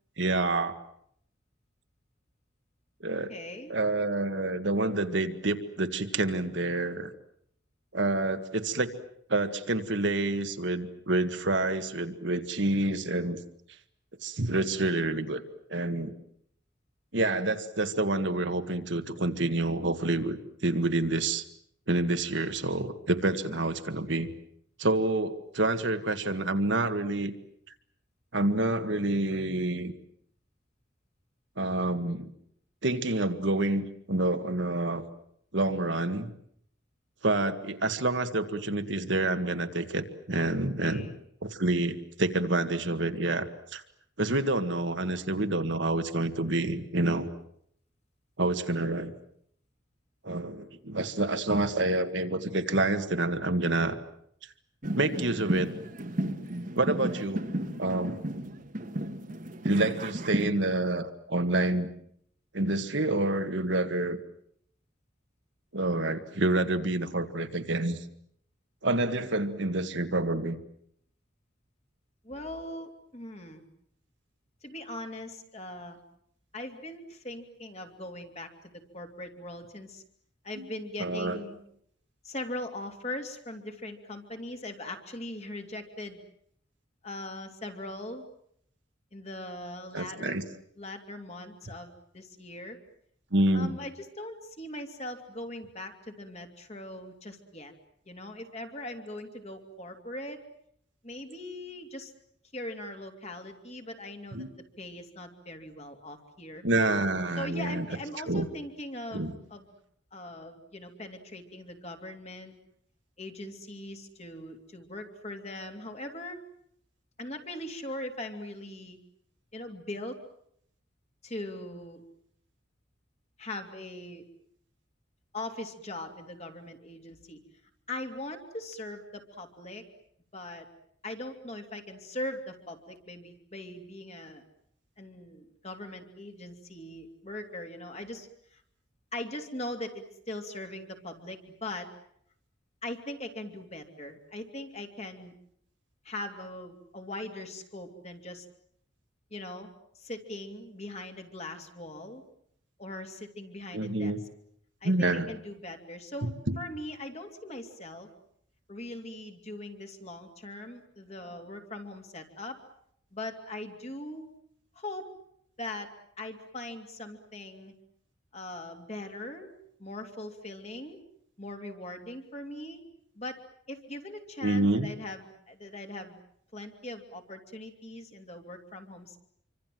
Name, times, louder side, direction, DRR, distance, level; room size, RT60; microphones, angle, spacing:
voice 1, 0.2-0.8 3.0-3.3 3.7-7.1 7.9-8.9 9.3-13.4 14.2-15.4 15.7-16.1 17.1-21.4 21.9-24.3 24.8-27.3 28.3-29.9 31.6-32.3 32.8-35.0 35.5-36.3 37.2-41.1 41.4-43.8 44.2-47.3 48.4-49.1 50.2-54.0 54.9-55.7 56.8-57.5 57.8-58.2 59.6-61.9 62.5-64.2 65.7-68.0 68.8-70.6 80.6-80.7 81.0-81.4 89.9-90.4 93.3-93.8 104.3-104.5 106.6-107.9 108.3-108.5 109.1-109.3 153.7-154.2 154.8-155.3 156.2-156.6 174.4-174.9, right 2 dB, 65° right, 8 dB, 1.8 m, -28 dB
voice 2, 3.3-3.8 23.4-23.7 40.8-41.1 72.2-73.6 74.6-76.0 76.5-80.0 80.4-81.6 82.2-86.2 87.0-88.3 89.1-90.4 90.8-92.8 93.5-97.7 98.1-100.4 101.0-102.1 102.5-104.4 104.8-106.6 107.4-109.6 110.1-112.5 113.2-116.4 117.2-119.0 119.5-120.2 121.2-122.0 123.4-124.2 125.3-127.4 127.9-129.8 130.3-130.7 131.0-134.4 135.0-138.6 139.1-141.9 142.8-145.3 146.0-148.5 149.3-149.7 149.9-152.2 152.8-154.1 154.8-158.1 158.7-162.6 163.1-164.3 164.7-165.1 165.6-165.9 166.2-167.7 168.3-169.5 169.8-171.0 171.4-172.8 173.2-173.4 173.7-176.2 176.5-179.2, left 1 dB, 35° left, 5 dB, 2.9 m, -40 dB
sound 1, 54.8-60.5, right 1 dB, 40° right, 1.6 m, -33 dB
26.5 x 25.0 x 7.8 m, 0.70 s
head